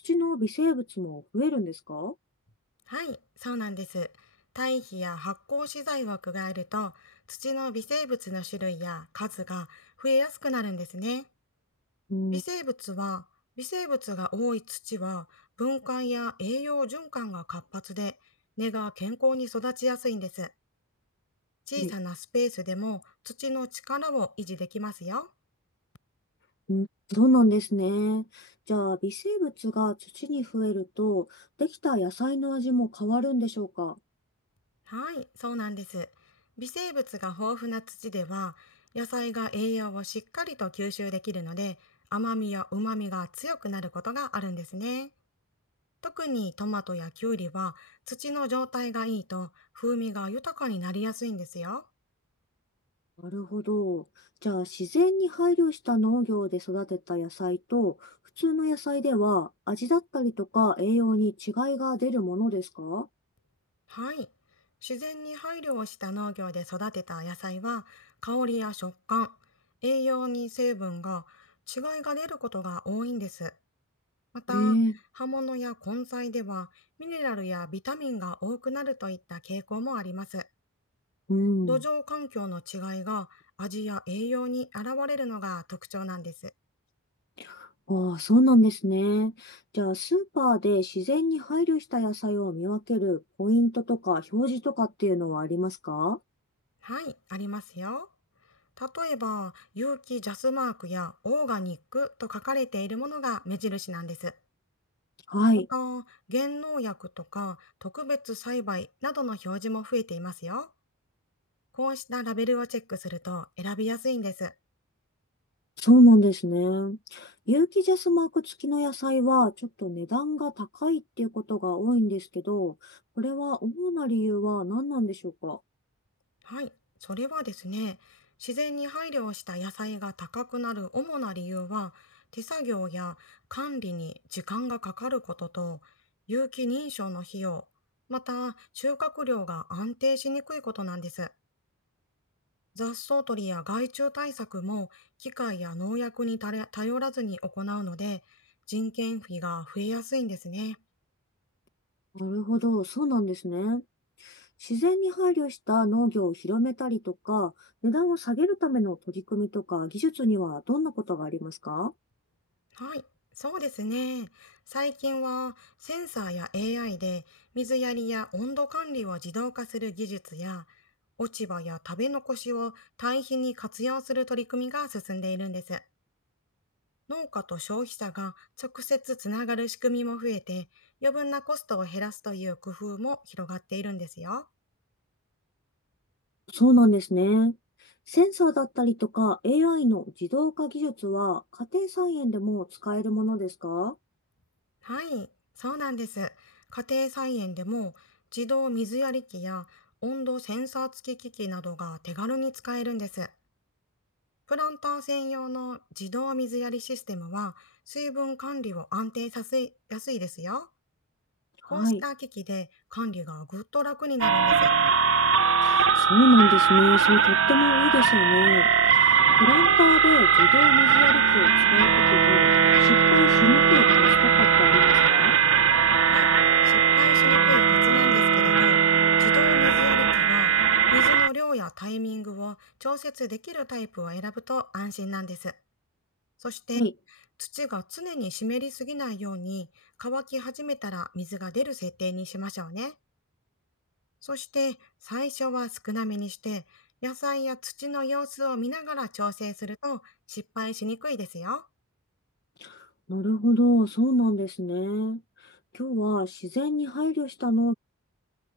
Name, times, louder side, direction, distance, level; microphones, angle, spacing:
voice 1, 0.0-2.1 12.1-12.4 21.8-21.9 26.7-33.9 53.2-54.0 54.4-63.1 74.5-74.9 81.3-81.8 87.4-96.2 105.3-105.7 115.8-125.6 152.1-153.8 154.2-161.9 186.5-193.9 211.6-212.0 215.6-218.7 218.9-222.5 222.8-225.3 236.7-236.9 252.6-257.7, left 1 dB, 45° left, 1.3 m, -26 dB
voice 2, 2.9-4.1 4.5-6.9 7.3-11.3 12.3-13.2 13.6-15.2 15.6-18.1 18.6-20.5 21.7-25.3 34.9-36.1 36.6-38.5 38.9-41.8 42.1-45.1 46.0-49.5 49.8-51.8 63.9-64.3 64.8-67.8 68.2-69.3 69.8-71.2 71.7-73.5 74.3-74.8 75.2-76.7 77.0-80.5 81.6-83.3 83.6-86.3 96.8-98.1 98.8-104.3 105.7-106.0 106.3-110.7 111.8-114.5 126.5-126.7 127.0-128.0 128.4-131.9 132.3-133.2 133.5-135.8 136.3-137.6 138.1-141.3 142.8-144.9 145.2-148.2 148.7-150.8 162.8-163.0 163.4-165.5 165.8-167.2 167.5-170.6 171.2-175.8 177.1-180.7 181.0-184.5 194.8-195.3 195.6-196.3 196.7-197.9 198.3-199.6 200.0-203.3 204.5-207.5 207.9-210.7 211.7-214.7 226.1-226.3 226.6-228.8 229.2-230.5 230.9-232.6 232.8-235.5 236.4-236.8 237.4-239.7 240.0-243.0 244.2-244.8 245.0-246.6 247.0-250.0 250.3-251.7, left 2 dB, 70° left, 6.5 m, -31 dB
sound 1, 214.2-231.3, right 7 dB, 60° right, 0.9 m, -19 dB
head